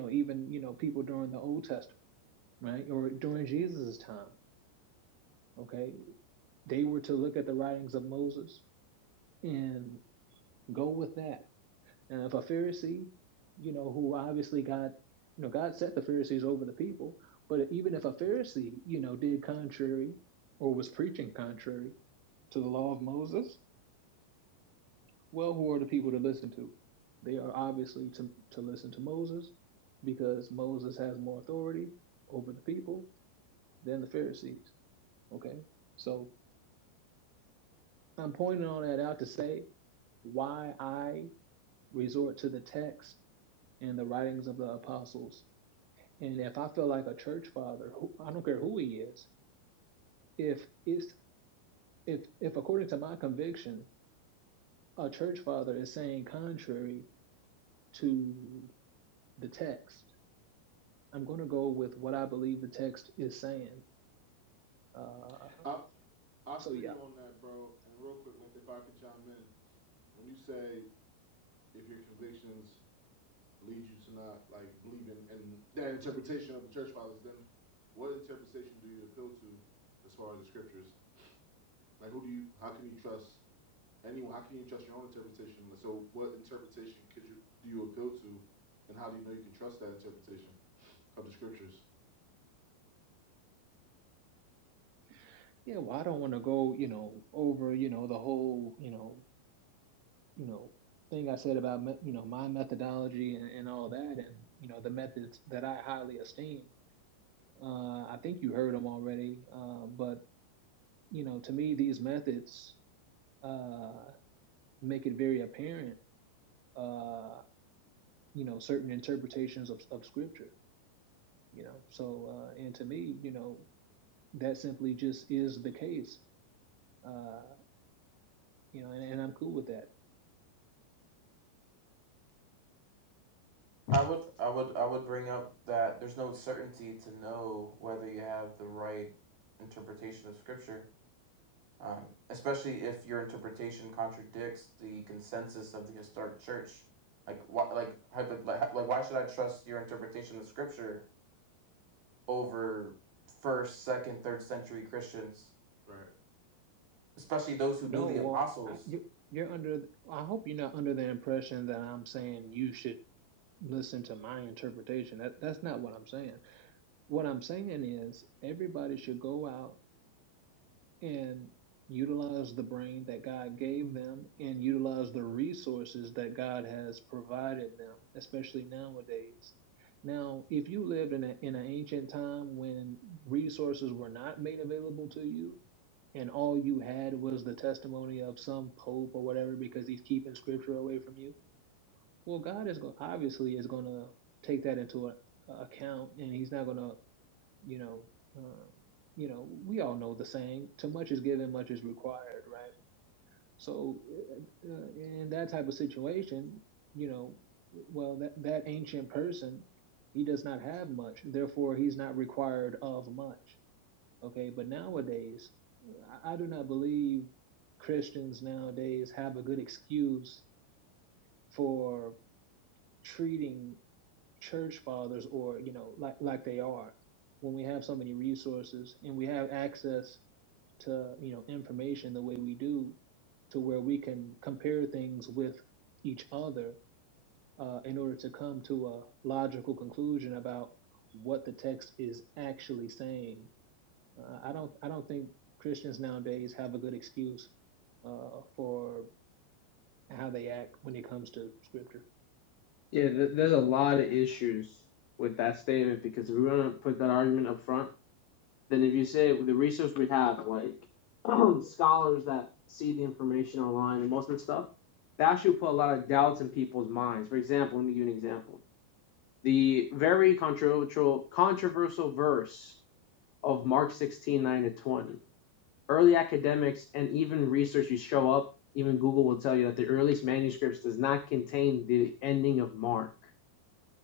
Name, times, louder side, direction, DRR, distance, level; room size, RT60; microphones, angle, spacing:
voice 1, 0.0-1.9 2.6-4.3 5.6-6.1 6.7-8.6 9.4-10.0 10.7-11.4 12.1-13.1 13.6-14.9 15.4-20.2 20.6-21.9 22.5-23.6 25.3-26.7 27.2-29.5 30.0-31.9 32.3-33.0 33.8-34.6 35.3-35.7 36.0-36.3 38.2-39.6 40.3-41.3 41.9-43.1 43.8-45.4 46.2-49.3 50.4-51.1 52.1-53.9 55.0-57.1 57.9-58.7 59.4-60.0 61.1-63.8 64.9-65.5 66.7-66.9 95.1-99.2 100.4-100.7 101.1-106.7 107.6-110.2 111.1-112.7 113.4-114.2 114.8-116.0 116.8-117.4 118.3-120.5 121.5-123.6 124.3-126.2 127.0-127.6 128.7-129.9 157.9-159.0 159.3-163.0 163.6-166.7 167.1-169.8 171.0-171.5 171.9-179.5 180.0-185.6 186.1-191.3 192.3-194.1 194.4-195.1 195.5-197.0 197.6-198.1 198.4-198.7 199.2-202.7 203.6-206.6 206.9-207.4 207.7-209.6 210.2-213.4 214.2-215.5 215.8-217.3 217.8-220.4 221.5-222.1 223.0-223.8 224.4-226.9 227.4-230.2 230.8-232.9 233.5-235.5 236.0-236.8 237.6-240.7 241.1-243.5 244.2-245.3 245.6-247.5 248.0-249.1 250.1-252.0, right 10 dB, 90° right, 13 dB, 3.5 m, -37 dB
voice 2, 65.3-65.8 66.5-69.5 70.1-70.9 71.7-72.8 73.6-77.5 77.9-79.6 80.0-81.3 82.0-83.4 84.0-88.4 88.9-90.5 90.8-91.8 155.9-156.1, right 2 dB, 15° right, 2 dB, 3.7 m, -46 dB
voice 3, 133.9-139.1 139.6-140.8 141.8-146.8 147.3-151.0 152.3-152.9 153.4-155.4 157.2-158.7, right 4 dB, 60° right, 3 dB, 5.1 m, -37 dB
voice 4, 252.9-254.8 255.2-257.9 258.7-260.7 261.2-264.7 265.2-268.6 269.4-272.7 273.4-275.2 275.9-278.4 278.8-283.1, left 11 dB, 90° left, 12 dB, 1.9 m, -28 dB
13.5 x 13.0 x 3.4 m, 0.27 s
omnidirectional pair, 5.0 m